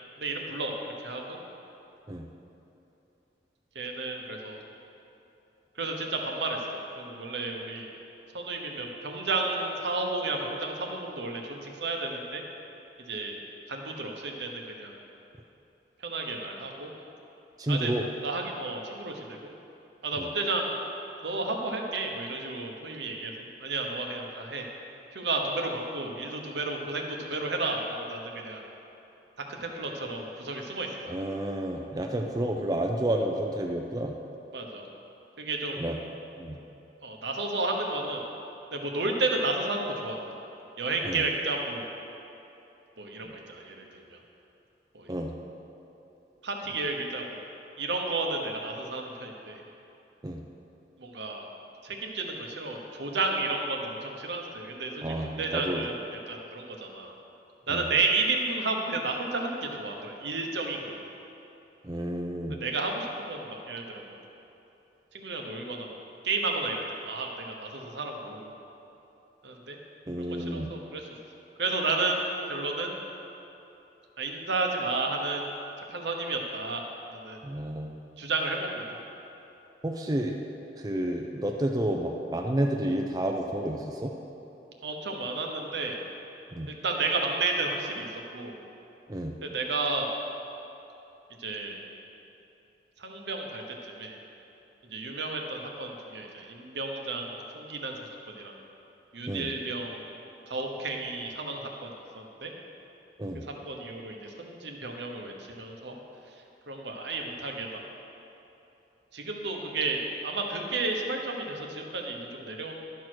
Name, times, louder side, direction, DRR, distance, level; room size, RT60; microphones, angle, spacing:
voice 1, 0.2-1.4 3.7-4.6 5.8-7.9 8.3-12.4 13.0-13.3 13.7-14.9 16.0-16.9 17.7-17.9 18.2-19.5 20.0-20.7 21.2-23.3 23.6-24.6 25.1-28.6 29.5-31.2 34.5-34.9 35.4-35.8 37.0-38.2 38.7-40.3 40.8-41.9 43.0-44.2 44.9-45.1 46.4-47.4 47.8-49.6 51.0-51.5 51.8-55.9 56.3-57.1 57.7-61.0 62.6-64.2 65.1-66.0 66.2-68.6 69.4-69.8 70.2-71.1 71.6-72.2 72.5-72.9 74.2-75.5 75.9-77.4 78.2-78.8 84.8-86.0 86.7-88.6 89.4-90.1 91.4-91.8 93.0-93.6 93.9-94.2 94.8-98.6 99.1-100.1 100.5-102.5 103.3-106.0 106.7-107.7 109.1-112.8, right 3 dB, 75° right, 2 dB, 1.0 m, -32 dB
voice 2, 17.6-18.0 20.2-20.3 31.1-34.1 35.8-36.0 36.4-36.6 41.0-41.2 45.1-45.3 50.2-50.4 55.0-55.8 57.7-57.8 61.8-62.6 70.1-70.7 77.4-78.0 79.8-80.3 80.8-84.1 86.5-86.7 89.1-89.3 99.3-99.5 103.2-103.4, right 1 dB, 20° right, 1 dB, 0.4 m, -30 dB
12.0 x 4.7 x 6.1 m, 3.0 s
head